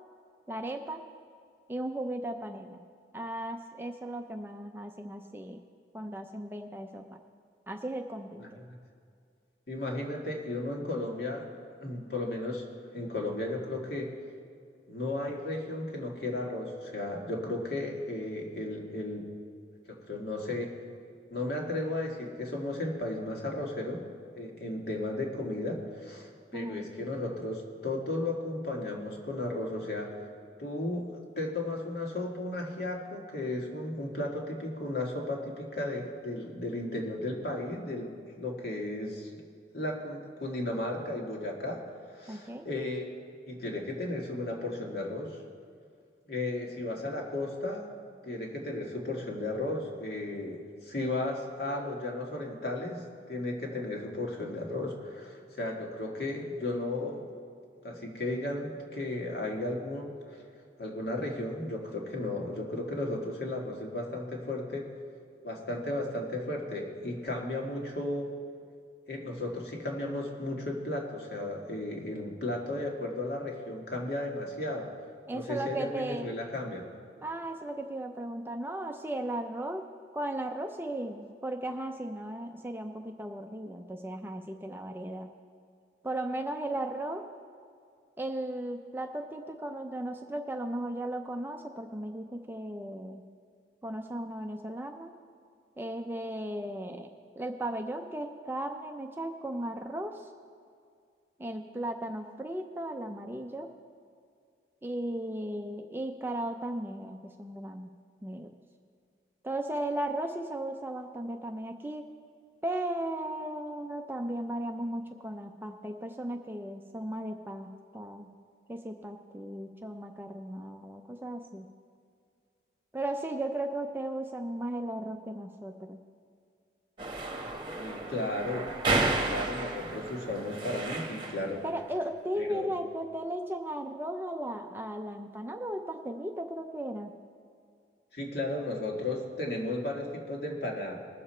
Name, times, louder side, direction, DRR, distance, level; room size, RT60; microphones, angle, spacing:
voice 1, 0.5-1.0 1.7-2.8 3.1-5.6 5.9-7.0 7.7-8.6 26.5-26.8 42.3-42.7 75.3-76.3 77.2-79.8 80.1-85.3 86.0-87.2 88.2-93.2 93.8-95.1 95.8-97.1 97.3-100.3 101.4-103.7 104.8-107.9 108.2-108.5 109.4-112.0 112.6-118.3 118.7-121.7 122.9-126.0 131.6-137.1, right 1 dB, 10° right, 5 dB, 0.5 m, -36 dB
voice 2, 9.7-11.4 11.8-12.6 12.9-14.1 14.9-19.3 19.9-20.8 21.3-24.0 24.4-30.2 30.6-39.3 39.7-41.8 42.1-43.1 43.5-45.4 46.3-47.8 48.2-57.3 57.8-60.4 60.8-64.9 65.4-68.3 69.1-74.9 75.3-76.8 127.8-128.7 129.3-131.6 132.3-132.7 138.1-140.9, left 2 dB, 60° left, 0 dB, 1.9 m, -34 dB
sound 1, 127.0-131.5, right 2 dB, 30° right, 1.0 m, -32 dB
20.5 x 7.1 x 4.4 m, 2.2 s
head